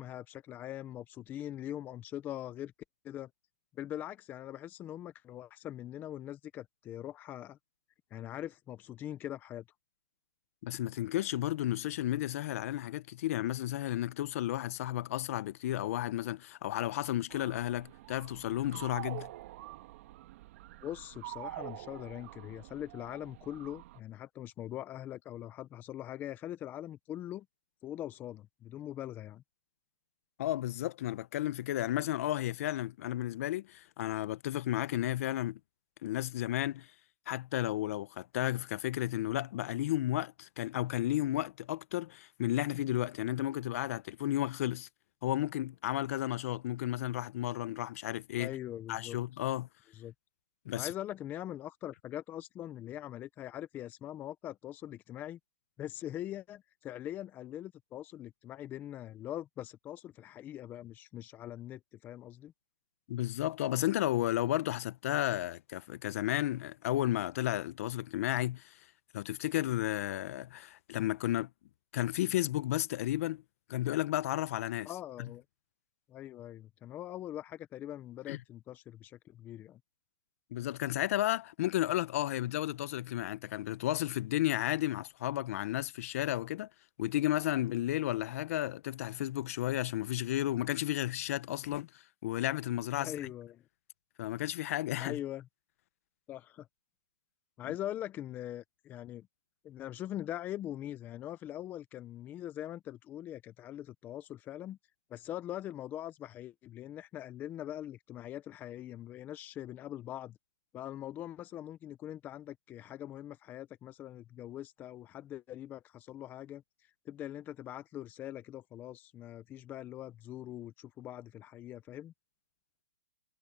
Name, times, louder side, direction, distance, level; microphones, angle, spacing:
voice 1, 0.0-2.7 3.0-3.3 3.7-7.6 8.1-9.6 20.8-27.5 27.8-29.4 48.4-49.2 49.9-50.1 50.7-55.4 55.8-62.5 74.8-75.4 76.1-79.8 93.0-93.6 95.0-95.5 96.3-96.7 97.6-99.3 99.6-104.8 105.1-110.4 110.7-116.6 117.0-122.1, left 12 dB, 20° left, 0.7 m, -42 dB
voice 2, 10.6-19.3 30.4-35.6 36.0-36.9 37.3-44.9 45.2-48.5 48.9-49.7 50.6-50.9 63.1-68.8 69.1-71.5 71.9-73.4 73.7-74.9 75.2-75.3 78.3-78.4 80.5-86.7 87.0-93.1 94.2-95.2, left 14 dB, 45° left, 1.0 m, -33 dB
sound 1, 17.3-24.0, right 16 dB, 45° right, 1.7 m, -47 dB
hypercardioid pair, 155°, 10 cm